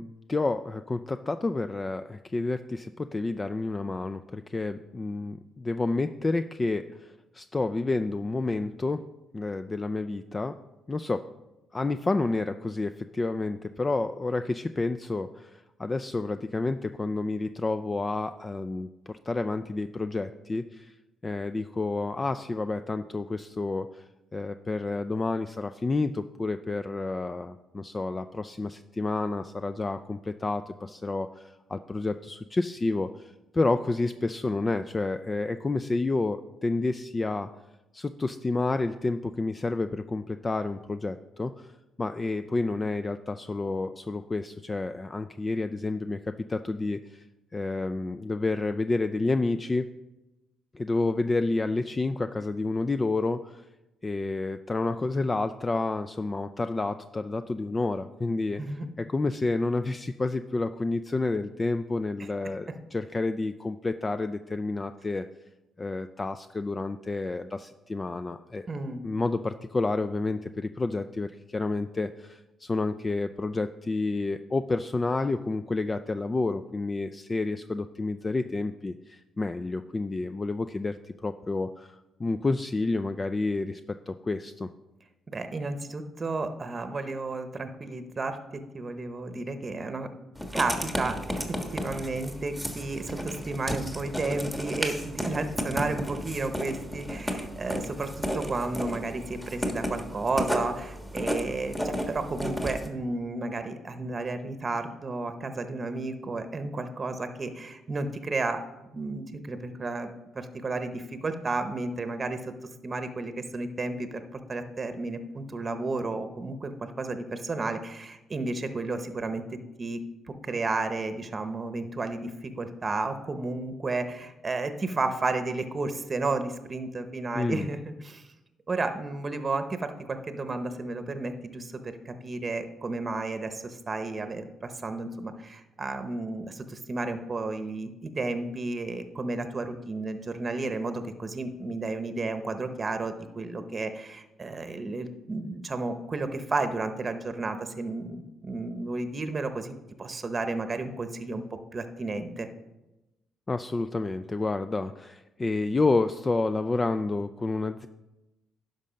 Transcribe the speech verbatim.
Ti ho, ehm, contattato per eh, chiederti se potevi darmi una mano, perché, mhmm, devo ammettere che sto vivendo un momento, ehm, della mia vita non so, anni fa non era così effettivamente, però ora che ci penso, adesso praticamente quando mi ritrovo a, ehm, portare avanti dei progetti, ehm, dico: "Ah sì vabbè tanto questo, ehm, per domani sarà finito", oppure per, eh, non so, la prossima settimana sarà già completato e passerò al progetto successivo, però così spesso non è. Cioè, è è come se io tendessi a sottostimare il tempo che mi serve per completare un progetto, ma e poi non è in realtà solo solo questo, cioè anche ieri ad esempio mi è capitato di, ehm, dover vedere degli amici che dovevo vederli alle cinque a casa di uno di loro e tra una cosa e l'altra, insomma, ho tardato, ho tardato di un' ora. Quindi è come se non avessi quasi più la cognizione del tempo nel cercare di completare determinate, ehm, task durante la settimana e Mh. in modo particolare ovviamente per i progetti, perché chiaramente sono anche progetti o personali o comunque legati al lavoro, quindi se riesco ad ottimizzare i tempi meglio. Quindi volevo chiederti proprio un consiglio magari rispetto a questo. Beh, innanzitutto, uhm, volevo tranquillizzarti e ti volevo dire che è una capita effettivamente di sottostimare un po' i tempi e di dilazionare un pochino questi, ehm, soprattutto quando magari si è presi da qualcosa, ehm, cioè però comunque, mhmm, magari andare in ritardo a casa di un amico è un qualcosa che non ti crea mhmm, ti crea percola particolari difficoltà, mentre magari sottostimare quelli che sono i tempi per portare a termine appunto un lavoro o comunque qualcosa di personale, invece quello sicuramente ti può creare, diciamo, eventuali difficoltà o comunque, ehm, ti fa fare delle corse, no, di sprint Mh. finali. Ora, mhmm, volevo anche farti qualche domanda, se me lo permetti, giusto per capire come mai adesso stai ave passando insomma a mhmm, a sottostimare un po' i i tempi e com'è la tua routine giornaliera, in modo che così mi dai un'idea, un quadro chiaro di quello che è, ehm, il mhmm, diciamo quello che fai durante la giornata. Se, mhmm, vuoi dirmelo così ti posso dare magari un consiglio un po' più attinente. Assolutamente. Guarda, ehm, io sto lavorando con un'azi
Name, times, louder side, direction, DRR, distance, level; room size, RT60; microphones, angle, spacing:
voice 1, 0.0-9.0 9.3-10.5 10.9-11.2 11.7-20.9 21.2-24.0 24.3-37.5 37.9-41.7 42.0-47.2 47.5-49.8 50.7-53.7 54.0-58.6 59.0-65.3 65.8-68.7 69.0-83.8 84.1-84.7 127.4-127.7 153.5-157.9, left 3 dB, 25° left, 10 dB, 0.3 m, -29 dB
voice 2, 68.7-69.0 85.3-90.1 90.5-91.4 91.7-108.6 108.9-112.5 112.8-119.4 119.8-120.0 120.4-128.3 128.7-149.7 150.0-151.4 151.7-152.5, right 3 dB, 30° right, 8 dB, 0.9 m, -32 dB
Writing, 90.4-102.9, equal, 5° left, 1.4 m, -33 dB
11.0 x 5.4 x 5.2 m, 0.99 s
cardioid pair, 90°, 0 cm